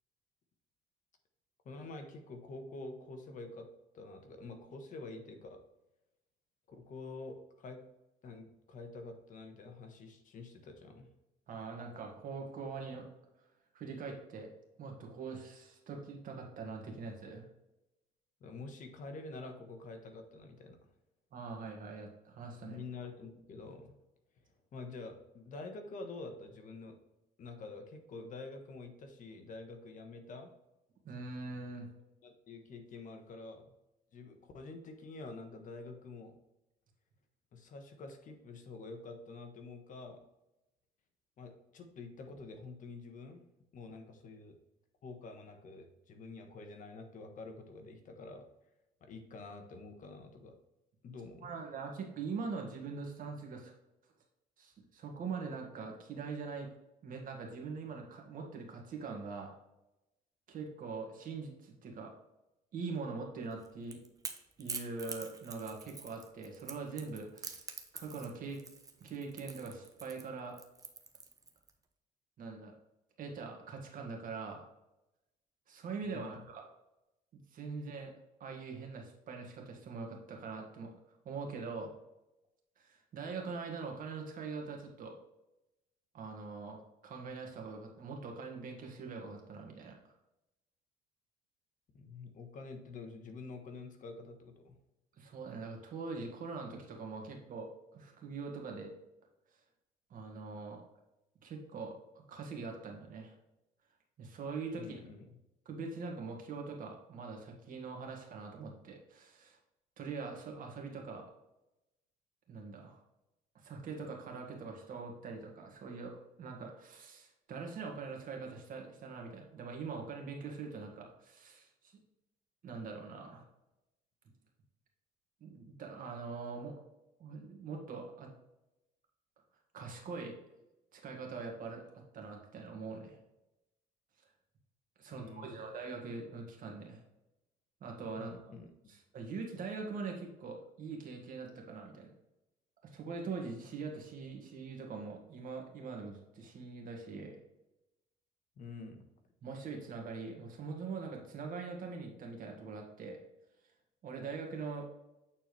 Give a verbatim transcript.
この前結構高校こうすればよかったなとか、まあこうすればいいというか、ここを変え、なん変えたかったなみたいな話一瞬してたじゃん。ああ、なんか高校に振り返って、もっとこうしときたかったな、的なやつ。もし変えれるならここ変えたかったなみたいな。ああ、はいはい、話したね。みんなあると思うけど、まあじゃあ、大学はどうだった自分の中では。結構大学も行ったし、大学辞めたうーん。っていう経験もあるから、自分、個人的にはなんか大学も最初からスキップした方が良かったなって思うか、まあちょっと言ったことで本当に自分、もうなんかそういう後悔もなく、自分にはこれじゃないなって分かることができたから、まあ、いいかなって思うかなとか、どう思う？そうなんだ。結構今の自分のスタンスがそ、そこまでなんか嫌いじゃない、めなんか自分の今のか持ってる価値観が結構真実っていうか、いいもの持ってるなっていうのが結構あって、それは全部過去の経、経験とか失敗から、なんだ、得た価値観だから、そういう意味ではなんか、全然ああいう変な失敗の仕方してもよかったかなとも思うけど、大学の間のお金の使い方はちょっと、あの考え出した方がよかった。もっとお金の勉強すればよかったな、みたいな。うんお金ってどういうこと？自分のお金の使い方ってこと？そうだね。なんか当時コロナの時とかも結構副業とかで、あの結構稼ぎがあったんだよね。でそういううんう時に、ん。別になんか目標とか、まだ先の話かなと思って、とりあえず遊遊びとか、なんだ、酒とかカラオケとか人を売ったりとか、そういう、なんか、だらしないお金の使い方した、したな、みたいな。でも今お金勉強するとなんか、しなんだろうな。だ、あのも、もっとあ賢い使い方はやっぱあるあったな、みたいな思うね。その当時の大学の期間で。あとはうんなんか、うん。唯一大学まで結構いい経験だったかな、みたいな。そこで当時知り合った親親友とかも今、今でもずっと親友だし、うん。もう一人つながり、そもそもなんかつながりのために行ったみたいなところがあって、俺大学の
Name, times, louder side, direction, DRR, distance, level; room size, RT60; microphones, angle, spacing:
voice 1, 1.6-5.6 6.7-7.8 8.2-11.1 18.4-20.8 22.6-24.0 24.7-27.0 27.4-30.5 32.2-33.7 34.1-36.4 37.5-40.2 41.4-43.4 43.7-44.6 45.0-48.5 49.0-50.6 51.0-51.5 76.0-76.5 91.9-94.8 104.7-105.4 135.1-135.7 138.2-138.7 148.6-149.1, left 3 dB, 50° left, 5 dB, 1.3 m, -47 dB
voice 2, 11.5-13.1 13.7-14.5 14.8-17.4 21.3-22.8 31.0-31.9 51.4-53.7 54.6-56.7 57.0-59.5 60.5-62.1 62.7-64.1 64.6-68.6 69.0-70.6 72.4-72.7 73.2-74.6 75.7-76.6 77.5-78.1 78.4-80.9 81.3-81.9 82.8-85.1 86.1-90.0 95.2-98.9 100.1-100.8 101.4-103.3 104.2-105.0 105.7-109.6 110.0-111.3 112.5-113.0 113.5-121.9 122.6-123.4 125.4-126.8 127.2-128.3 129.7-130.4 130.9-133.2 135.0-137.0 137.8-138.5 138.9-142.1 142.8-147.4 149.4-153.2 154.0-154.9, right 4 dB, 55° right, 1 dB, 1.9 m, -43 dB
Crackle / Crack, 63.5-71.7, right 4 dB, 20° right, 0.9 m, -46 dB
8.9 x 4.3 x 3.3 m, 0.92 s
cardioid pair, 110°, 17 cm